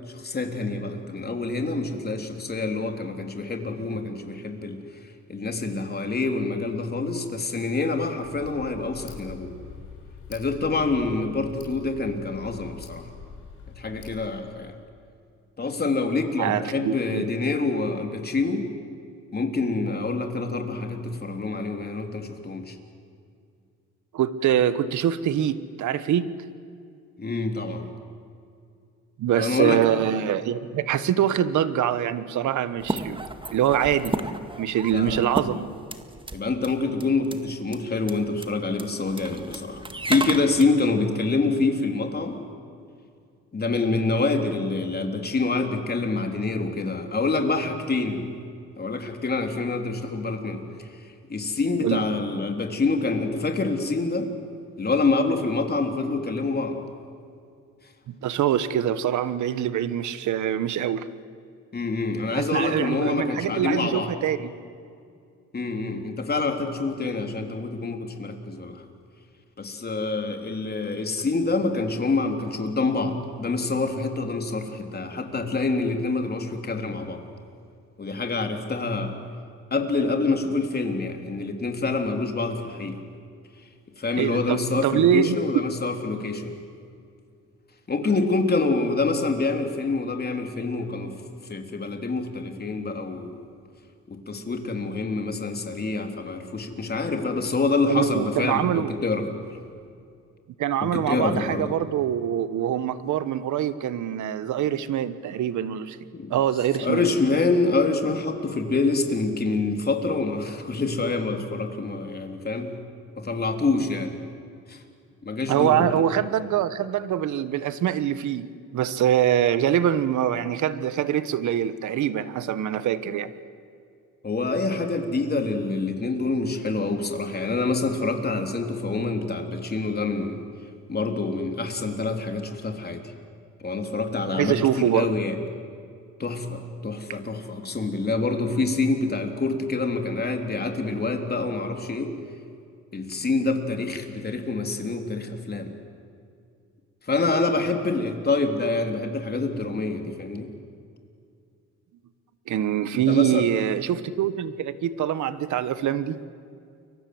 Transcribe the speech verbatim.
شخصية تانية بقى، انت من اول هنا مش هتلاقي الشخصية اللي هو كان ما كانش بيحب ابوه، ما كانش بيحب ال... الناس اللي حواليه والمجال ده خالص، بس من هنا بقى حرفيا هو هيبقى اوسخ من ابوه. ده غير طبعا بارت اتنين ده كان كان عظمة بصراحة، كانت حاجة كده يعني. انت اصلا لو ليك لو عارف. بتحب دينيرو والباتشينو، ممكن اقول لك ثلاث اربع حاجات تتفرج لهم عليهم يعني لو انت ما شفتهمش. كنت كنت شفت هيت، عارف هيت؟ امم طبعا. انا بس اقول لك آه، يعني حسيته واخد ضجة يعني بصراحة، مش اللي هو عادي، مش ال- مش لا، العظمة. يبقى انت ممكن تكون ما كنتش في مود حلو وانت بتتفرج عليه، بس هو جامد بصراحه. في كده سين كانوا بيتكلموا فيه في المطعم، ده من من النوادر اللي اللي الباتشينو قاعد بيتكلم مع دينيرو كده. اقول لك بقى حاجتين، اقول لك حاجتين عن الفيلم ده انت مش تاخد بالك منهم. السين قول بتاع لي. ال- الباتشينو، كان انت فاكر السين ده اللي هو لما قابله في المطعم وفضلوا يكلموا بعض؟ طشاش كده بصراحة، من بعيد لبعيد، مش مش قوي. امم انا عايز بس اقول لك ع- ان هو ما من كانش الحاجات اللي قاعدين عايز مع اشوفها بعض. تاني. امم انت فعلا محتاج تشوفه تاني عشان انت ممكن تكون ما كنتش مركز ولا حاجه. بس آه، ال- السين ده ما كانش هما ما كانش قدام بعض، ده متصور في حته وده متصور في حته، حتى هتلاقي ان الاتنين ما طلعوش في الكادر مع بعض. ودي حاجه عرفتها قبل قبل ما اشوف الفيلم، يعني ان الاتنين فعلا ما قابلوش بعض في الحقيقه. فاهم؟ ايه اللي هو ده؟ ده طب متصور في طب لوكيشن ليه؟ وده متصور في لوكيشن. ممكن يكون كانوا ده مثلا بيعمل فيلم وده بيعمل فيلم، وكانوا في في بلدين مختلفين بقى و... والتصوير كان مهم مثلا سريع، فما عرفوش، مش عارف بقى، بس هو ده اللي حصل ده كانوا فعلا. ممكن عملوا تقرا كانوا عملوا ممكن مع تقرا بعض في حاجة الحوار ده. برضو وهم كبار من قريب، كان ذا ايرش مان تقريبا، ولا مش فاكر. اه ذا ايرش مان. ايرش مان ايرش مان حطه في البلاي ليست من يمكن من فترة، وما كل شوية بتفرج له، ما- يعني فاهم، ما طلعتوش يعني، ما جاش هو ع- هو خد دوري. ضجة خد ضجة بال- بالاسماء اللي فيه، بس آه، غالبا ما- يعني خد خد ريتس قليلة تقريبا حسب ما انا فاكر يعني. هو اي حاجة جديدة لل- للاتنين دول مش حلوة قوي بصراحة. يعني انا مثلا اتفرجت على سنتو فومن بتاع الباتشينو ده، من برضه من احسن ثلاث حاجات شفتها في حياتي. وانا اتفرجت على عايز اعمال اشوفه كتير قوي برضه. يعني. تحفة تحفة تحفة أقسم بالله. برضه في سين بتاع الكورت كده لما كان قاعد بيعاتب الواد بقى ومعرفش إيه، السين ده بتاريخ بتاريخ ممثلين وتاريخ افلام. فانا انا بحب ال- التايب ده، يعني بحب الحاجات الدراميه دي، فاهمني؟ كان في انت مثلا. آه، شفت شوشنك اكيد طالما عديت على الافلام دي.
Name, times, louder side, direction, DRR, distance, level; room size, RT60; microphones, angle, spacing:
voice 1, 0.1-4.8 5.3-9.5 10.3-13.0 13.8-14.7 15.6-18.7 19.3-22.8 27.2-27.8 29.3-29.8 34.9-35.3 36.3-39.8 40.1-42.4 43.5-48.3 48.8-50.9 51.3-54.3 54.8-56.8 61.7-64.1 65.5-68.8 69.6-77.2 78.0-79.1 79.7-83.0 84.0-86.5 87.9-91.1 91.5-93.4 94.1-99.3 100.8-101.7 106.1-106.3 106.8-112.7 113.2-114.2 114.7-114.8 115.2-115.9 124.2-130.4 130.9-133.1 133.6-135.4 136.2-142.1 142.9-145.7 147.0-150.5 153.1-153.5, left 3 dB, 30° left, 5 dB, 3.5 m, -26 dB
Tick, 8.2-14.3, left 6 dB, 90° left, 7.3 m, -44 dB
voice 2, 16.4-17.3 24.1-26.3 29.2-33.2 33.5-34.2 34.6-35.7 51.8-52.1 58.1-61.0 62.3-64.5 84.2-85.4 97.9-98.9 100.6-106.0 106.3-107.1 115.5-123.3 134.3-135.1 152.5-156.2, right 10 dB, 75° right, 14 dB, 1.3 m, -24 dB
sound 1, 32.8-36.4 36.6-36.7 37.0-37.4 37.7-37.8 38.0-38.2 38.4-38.5 38.8-40.7, right 2 dB, 15° right, 1.9 m, -32 dB
30.0 x 23.0 x 8.0 m, 2.3 s
cardioid pair, 90°, 30 cm